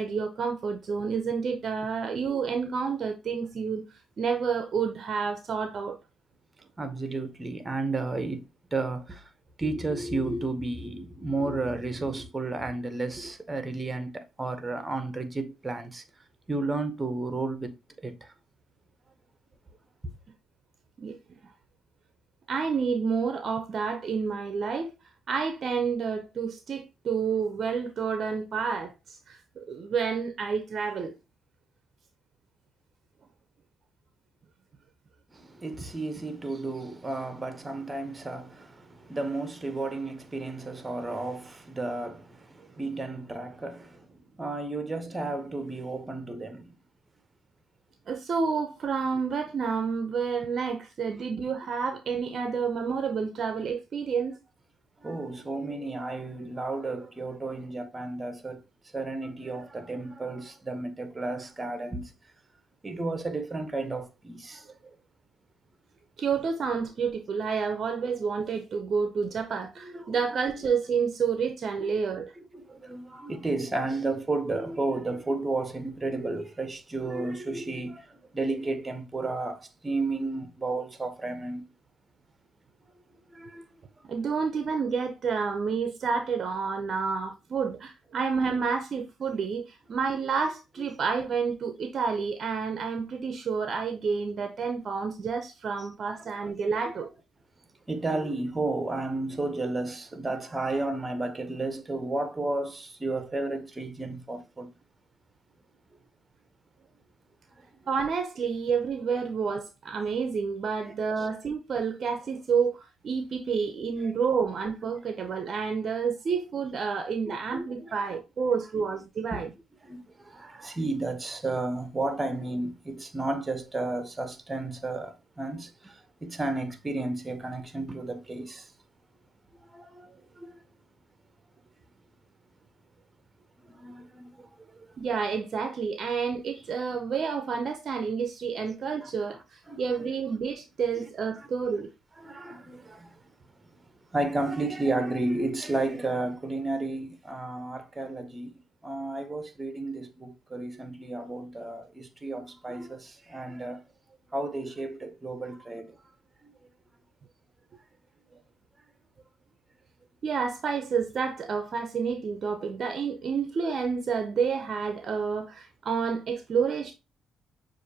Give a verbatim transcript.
your comfort zone, isn't it? Uh, you encounter things you never would have sought out. Absolutely, and uh, it uh, teaches you to be more uh, resourceful and less uh, reliant or uh, on rigid plans. You learn to roll with it. I need more of that in my life. I tend uh, to stick to well trodden paths when I travel. It's easy to do, uh, but sometimes uh, the most rewarding experiences are off the beaten track. Uh, you just have to be open to them. So, from Vietnam, where next? Uh, Did you have any other memorable travel experience? Oh, so many. I loved uh, Kyoto in Japan, the ser- serenity of the temples, the meticulous gardens. It was a different kind of peace. Kyoto sounds beautiful. I have always wanted to go to Japan. The culture seems so rich and layered. It is, and the food, oh, the food was incredible. Fresh ju- sushi, delicate tempura, steaming bowls of ramen. Don't even get uh, me started on uh, food. I'm a massive foodie. My last trip, I went to Italy and I'm pretty sure I gained uh, ten pounds just from pasta and gelato. Italy, oh, I'm so jealous. That's high on my bucket list. What was your favorite region for food? Honestly, everywhere was amazing, but the simple Cassiso E P P in Rome unforgettable, and the seafood uh, in the Amplify coast was divine. See, that's uh, what I mean. It's not just a sustenance, uh, it's an experience, a connection to the place. Yeah, exactly, and it's a way of understanding history and culture. Every dish tells a story. I completely agree. It's like uh, culinary uh, archaeology. Uh, I was reading this book recently about the history of spices and uh, how they shaped global trade. Yeah, spices, that's a fascinating topic. The in- influence uh, they had uh, on exploration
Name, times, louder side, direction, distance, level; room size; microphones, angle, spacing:
voice 1, 0.0-3.8 4.2-6.0 21.0-21.5 22.5-24.9 25.3-31.1 48.1-54.4 66.2-72.3 84.0-97.1 107.9-119.5 135.0-141.9 160.2-166.9, right 5 dB, 50° right, 0.6 m, -29 dB
voice 2, 6.8-8.5 8.7-9.3 9.6-16.0 16.5-17.7 18.0-18.3 35.3-46.7 55.0-58.6 58.9-62.1 62.8-64.7 69.8-70.2 70.5-70.6 71.8-71.9 72.5-81.6 83.3-83.7 96.1-96.5 96.8-96.9 97.9-104.7 110.8-111.3 114.0-114.1 117.3-118.2 119.3-119.5 119.8-128.7 129.7-130.6 133.6-134.9 139.0-139.1 139.7-140.1 141.4-141.5 142.2-143.2 144.1-148.5 148.8-153.8 154.3-156.0 156.4-156.5, right 2 dB, 20° right, 0.8 m, -33 dB
6.3 x 2.6 x 2.8 m
cardioid pair, 90°, 0 cm